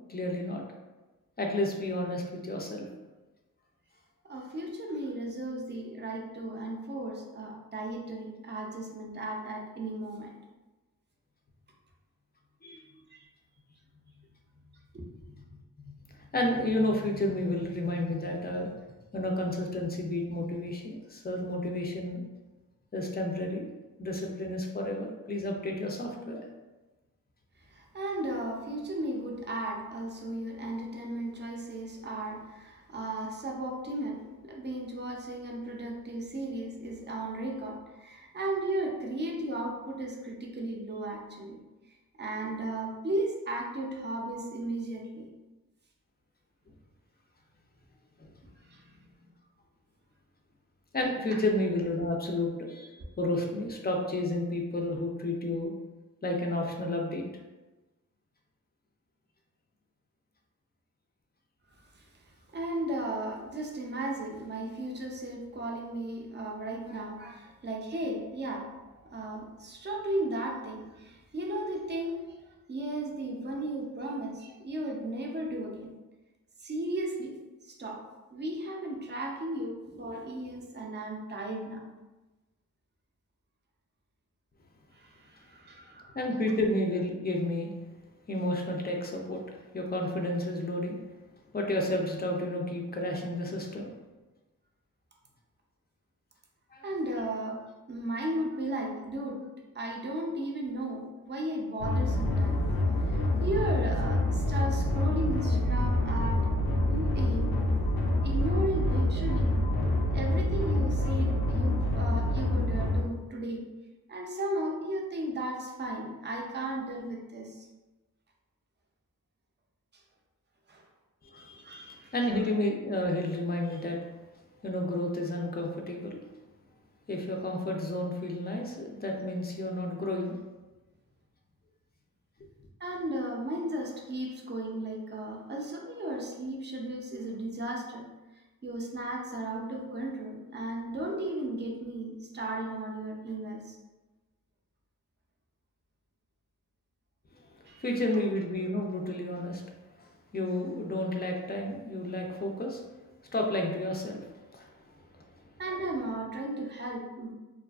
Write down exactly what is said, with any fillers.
Clearly not. At least be honest with yourself. A future me reserves the right to enforce a dietary adjustment at, at any moment. And you know, future me will remind me that uh, you know consistency beat motivation. So motivation is temporary, discipline is forever. Please update your software. And uh, future me would add also your entertainment choices are uh, suboptimal. Binge watching unproductive series is on record, and your creative output is critically low actually. And uh, please activate hobbies immediately. And future me will you know, absolute roast me. Stop chasing people who treat you like an optional update. And uh, just imagine my future self calling me uh, right now, like, hey, yeah, uh, stop doing that thing. You know the thing? Yes, the one you promised you would never do again. Seriously, stop. We have been tracking you for years and I'm tired now. And future me will give me emotional tech support. Your confidence is loading, but your self-doubt, you know, keep crashing the system. And uh, mine would be like, dude, I don't even know why I bother sometimes. Here, uh, start scrolling Instagram at two a m, ignoring literally everything you said you uh, you would uh, do today, and somehow you think that's fine. I can't deal with this. And he'll, me, uh, he'll remind me that, you know, growth is uncomfortable. If your comfort zone feel nice, that means you're not growing. And uh, mine just keeps going. Like, uh, also your sleep schedules is a disaster. Your snacks are out of control, and don't even get me started on your emails. Future me will be, you know, brutally honest. You don't lack time, you lack focus. Stop lying to yourself. And I'm uh, trying to help.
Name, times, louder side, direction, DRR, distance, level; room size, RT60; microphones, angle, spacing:
voice 1, 0.1-0.6 1.4-2.9 12.6-12.9 15.8-18.7 19.1-22.2 22.9-23.7 24.0-26.4 48.2-48.3 50.9-55.7 56.2-57.3 66.9-67.0 86.1-87.7 88.3-89.4 89.7-91.0 91.5-93.9 96.7-96.8 121.3-121.6 122.1-124.0 124.6-126.2 127.1-130.4 147.8-149.6 150.0-152.8 153.3-154.3 154.5-154.7, left 1 dB, 30° left, 1 dB, 0.4 m, -31 dB
voice 2, 4.2-10.3 13.1-13.2 14.9-15.1 27.7-41.6 42.2-45.3 48.7-48.8 62.0-62.1 62.5-72.4 72.7-75.9 76.6-78.0 78.3-81.8 84.9-86.2 96.8-99.5 99.7-102.7 103.1-106.5 106.9-107.5 108.2-109.5 110.1-113.7 114.1-117.7 120.7-120.8 121.6-122.1 132.8-138.1 138.6-143.8 147.6-147.8 155.6-157.3, right 1 dB, 30° right, 0 dB, 0.4 m, -35 dB
sound 1, 101.8-113.0, left 1 dB, 90° left, 0.5 m, -27 dB
2.5 x 2.3 x 2.3 m, 1.1 s
wide cardioid pair, 90°, 35 cm